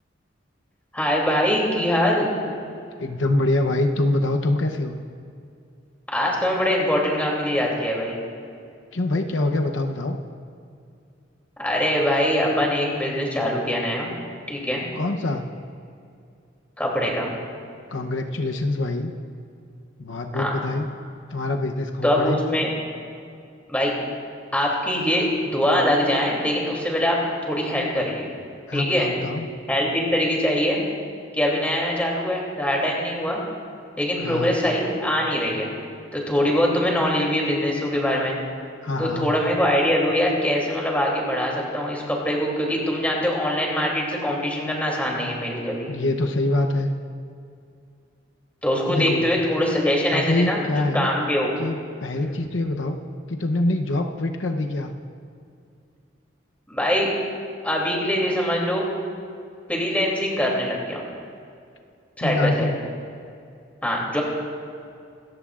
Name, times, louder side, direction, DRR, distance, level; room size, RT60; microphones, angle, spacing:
voice 1, 0.9-2.3 6.1-8.2 11.6-14.1 14.5-14.8 16.8-17.3 20.3-20.5 22.0-22.7 23.7-23.9 24.5-28.2 28.7-29.1 29.7-30.8 31.3-33.4 34.0-35.7 36.1-38.4 39.0-45.9 48.6-50.6 50.9-51.5 52.2-52.3 56.7-57.1 57.6-58.8 59.7-61.1 62.2-62.7 63.8-64.2, equal, 10° left, -2 dB, 2.8 m, -23 dB
voice 2, 3.0-5.0 8.9-10.2 15.0-15.5 17.9-19.1 20.0-20.9 21.3-22.4 28.7-29.5 34.2-34.5 38.8-39.3 45.9-46.9 48.9-49.3 50.1-51.1 51.6-53.0 53.3-54.9 62.2-62.8, left 2 dB, 85° left, 4 dB, 0.8 m, -24 dB
26.0 x 14.5 x 2.5 m, 2.4 s
head